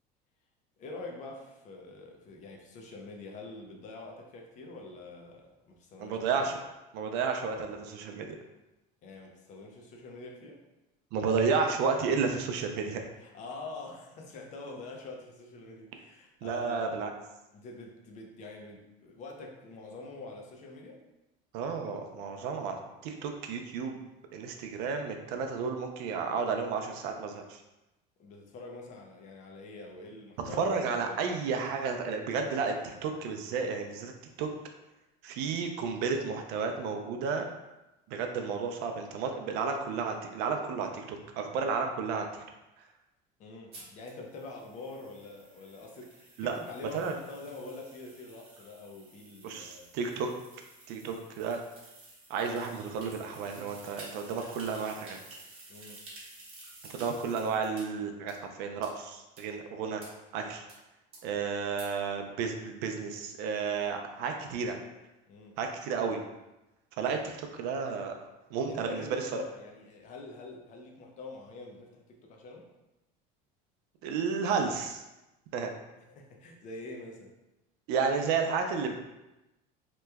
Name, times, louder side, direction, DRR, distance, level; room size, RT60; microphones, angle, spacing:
voice 1, 0.8-6.5 9.0-10.6 13.2-17.0 17.5-21.0 28.2-31.3 43.4-50.0 55.7-56.0 65.3-65.6 68.7-72.7 76.0-77.3, left 3 dB, 40° left, 1 dB, 0.5 m, -45 dB
voice 2, 6.0-6.6 6.9-8.3 11.1-13.0 16.4-17.1 21.5-22.8 23.0-24.0 24.3-27.6 30.4-34.1 34.4-34.5 35.2-37.5 38.1-42.3 46.4-46.6 46.9-47.1 49.4-50.3 50.9-51.6 52.3-55.2 56.8-58.3 58.6-60.0 60.3-60.6 61.2-64.8 65.6-66.2 67.0-68.1 68.5-69.0 74.0-75.0 75.5-75.7 77.9-78.9, right 5 dB, 60° right, 4 dB, 0.4 m, -32 dB
sound 1, 43.7-57.8 58.3-58.4 58.8-58.9 59.4-59.5 60.0-60.1 60.7-60.8 61.1-61.2 61.8-61.9, right 2 dB, 30° right, 0.9 m, -52 dB
2.9 x 2.2 x 3.4 m, 0.98 s
cardioid pair, 155°, 19 cm